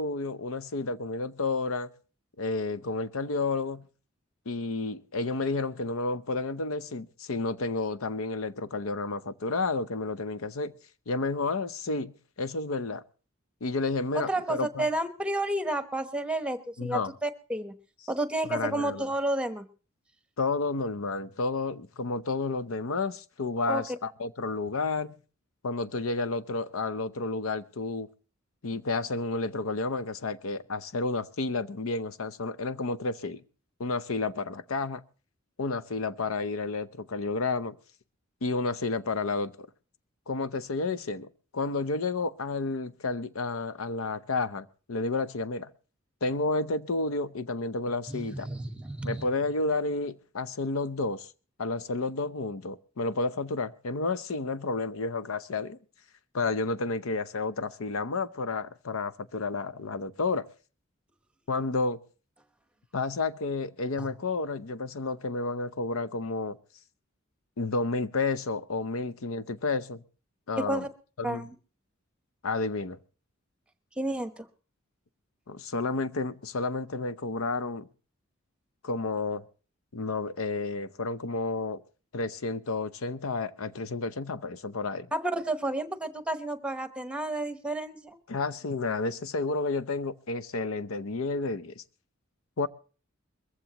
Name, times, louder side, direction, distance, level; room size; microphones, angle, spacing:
voice 1, 0.0-1.9 2.4-3.9 4.5-10.7 11.1-13.0 13.6-14.9 16.8-17.1 18.5-19.1 20.4-25.1 25.6-28.1 28.6-33.4 33.8-35.0 35.6-37.8 38.4-39.7 40.3-45.7 46.2-48.5 49.0-51.3 51.6-55.8 56.3-60.5 61.5-62.0 62.9-66.6 67.6-70.0 70.5-70.9 71.2-71.5 72.4-73.0 75.5-77.9 78.8-79.4 79.9-81.8 82.1-85.1 88.3-91.8 92.6-92.7, left 3 dB, 90° left, 0.7 m, -31 dB
voice 2, 14.1-17.8 18.1-19.7 23.7-23.8 48.1-49.3 64.0-64.1 70.6-70.9 71.2-71.5 74.0-74.5 85.1-88.2, right 1 dB, 5° right, 1.0 m, -31 dB
21.5 x 15.0 x 2.9 m
head